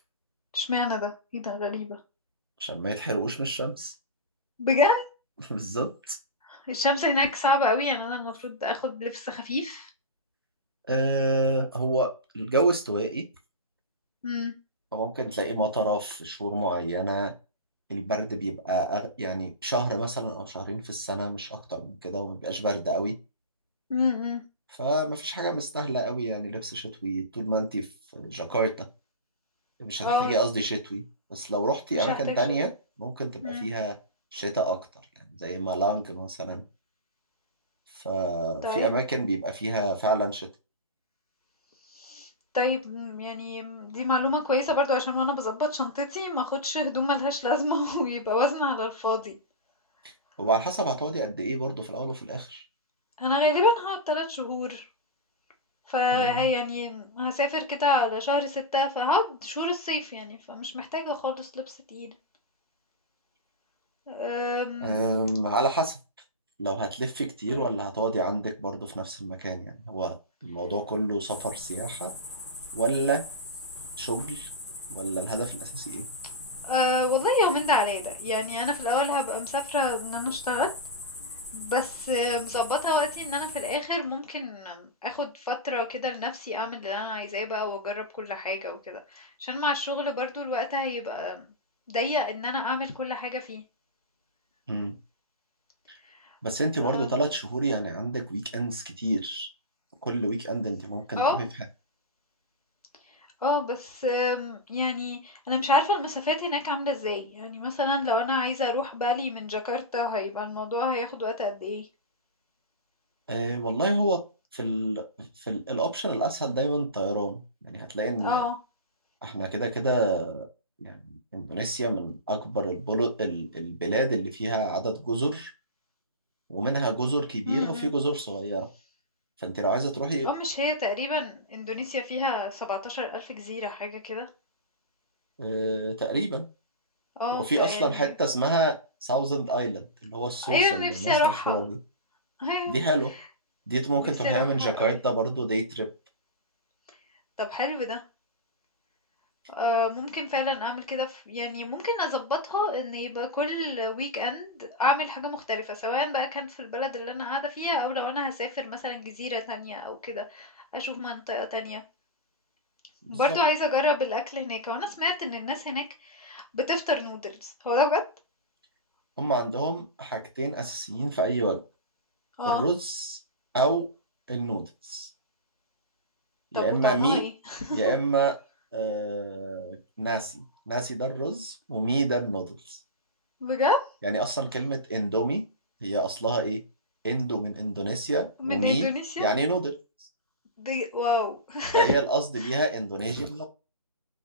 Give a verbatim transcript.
اشمعنى ده؟ إيه ده غريبة. عشان ما يتحرقوش من الشمس. بجد؟ بالضبط. الشمس هناك صعبة أوي، يعني أنا المفروض آخُد لبس خفيف؟ آآ هو الجو استوائي، إمم. فممكن تلاقي مطرة في شهور معيّنة، البرد بيبقى أغ يعني شهر مثلًا أو شهرين في السنة مش أكتر من كده وما بيبقاش برد أوي، إمم، إمم. فما فيش حاجة مستاهلة أوي يعني لبس شتوي طول ما أنتِ في جاكرتا، مش هتحتاجي آه، قصدي شتوي، بس لو رُحتِ مش أماكن هاحتاج شتا. تانية ممكن تبقى إمم. فيها شتا أكتر، يعني زي مالانج مثلًا، ففي طيب أماكن بيبقى فيها فعلًا شتا. طيب م يعني م دي معلومة كويسة برضه عشان وأنا باضبّط شنطتي ما آخُدش هدوم ما لهاش لازمة ويبقى وزن على الفاضي. وعلى حسب هتقعدي قد إيه برضه في الأول وفي الآخر. أنا غالبًا هاقعد تلات شهور، إمم. فيعني هاسافر كده على شهر ستة فهاقعد شهور الصيف يعني، فمش محتاجة خالص لبس تقيل. آمم، آمم، على حسب، لو هتلفي كتير طيب والّا هتقعدي عندِك برضه في نفس المكان يعني، هو الموضوع كلّه سفر سياحة والّا شغل والّا الهدف الأساسي إيه؟ آآ والله هو من ده على ده، يعني أنا في الأول هابقى مسافرة إن أنا أشتغل، بس مضبّطة وقتي إن أنا في الآخر ممكن آخُد فترة كده لنفسي أعمل اللي أنا عايزاه بقى وأجرّب كل حاجة وكده، عشان مع الشغل برضه الوقت هيبقى ضيّق إن أنا أعمل كل حاجة فيه. إمم، بس أنتِ برضه آمم، ثلاث شهور يعني عندِك weekends كتير، كل weekend أنتِ ممكن تروحي آه، في حتة. آه، بس آمم، يعني أنا مش عارفة المسافات هناك عاملة إزاي، يعني مثلًا لو أنا عايزة أروح بالي من جاكرتا هيبقى الموضوع هياخد وقت قد إيه؟ آآ، والله هو في ال في ال الoption الأسهل دايمًا الطيران، يعني هتلاقي إن آه، إحنا كده، كده يعني إندونيسيا من أكبر البل ال البلاد اللي فيها عدد جزر، ومنها جزر إمم، كبيرة وفي إمم. جزر صغيرة، فأنتِ لو عايزة آه، تروحي مش هي تقريبًا إندونيسيا فيها سبعتاشر ألف جزيرة حاجة كده؟ آآ، تقريبًا، هو آه، في أصلًا فيعني حتة اسمها Thousand Island اللي هو السوسة أيوه اللي نفسي الناس مشهورة أروحها، بيه، أيوه دي حلوة، دي ت ممكن نفسي تروحيها من أروحها أوي. جاكرتا برضه day trip. طب حلو ده. آه، ممكن فعلا أعمل كده في يعني ممكن أظبطها إن يبقى كل ويك أند أعمل حاجة مختلفة سواء بقى كانت في البلد اللي أنا قاعدة فيها أو لو أنا هسافر مثلا جزيرة تانية أو كده أشوف منطقة تانية. برضو بالضبط. عايزة أجرب الأكل هناك وأنا سمعت إن الناس هناك بتفطر نودلز، هو ده بجد؟ هم عندهم حاجتين أساسيين في أي وجبة، اه. الرز أو الnoodles، طب يا إما وطعمها مي ايه؟ يا إما آآ ناسي، ناسي ده الرز ومي ده الnoodles. بجد؟ يعني أصلًا كلمة إندومي هي أصلها إيه؟ إندو من إندونيسيا من ومي إندونيسيا؟ يعني noodle، دي واو. فهي القصد بيها Indonesian noodle.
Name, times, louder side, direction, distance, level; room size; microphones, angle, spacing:
voice 1, 0.5-2.0 4.6-5.0 6.5-9.9 14.2-14.5 23.9-24.4 30.0-30.3 31.9-32.4 33.4-33.7 38.6-38.9 42.0-42.3 42.5-49.4 53.2-54.8 55.9-61.6 61.9-62.1 64.1-65.0 67.5-67.6 76.7-80.7 81.5-91.4 91.9-93.6 96.8-97.2 101.2-101.5 103.4-111.8 118.2-118.5 127.5-127.9 130.2-134.3 137.2-137.8 140.4-141.6 142.4-142.8 144.0-145.0 147.4-148.0 149.6-161.8 163.1-165.8 166.2-168.0 172.4-172.6 176.5-177.9 183.4-183.8 188.4-189.3 190.6-191.9, left 2 dB, 80° left, 0.9 m, -28 dB
voice 2, 2.6-3.9 5.4-6.2 10.9-13.2 14.9-17.3 17.9-23.2 24.8-27.9 28.1-28.9 29.8-31.0 31.3-32.7 33.0-34.0 34.3-34.8 35.2-36.6 38.0-40.5 50.4-52.6 56.1-56.5 64.8-66.0 66.6-70.2 70.4-72.1 72.7-73.2 74.0-74.5 74.9-76.1 94.7-95.0 95.9-96.0 96.4-99.5 100.0-101.5 113.3-114.2 114.5-118.4 119.2-120.5 120.8-125.5 126.5-128.7 129.4-130.3 135.4-136.5 137.3-141.8 142.7-143.1 143.7-145.9 163.1-163.4 169.2-171.6 172.5-173.2 173.5-173.9 174.3-175.1 176.5-177.2 177.7-178.4 178.7-182.8 184.0-185.4 185.8-186.6 187.0-188.9 189.2-189.7 191.7-193.4, right 2 dB, 40° right, 0.5 m, -28 dB
sound 1, 71.3-83.8, left 2 dB, 50° left, 0.6 m, -40 dB
2.3 x 2.1 x 2.6 m
figure-of-eight pair, 175°, 19 cm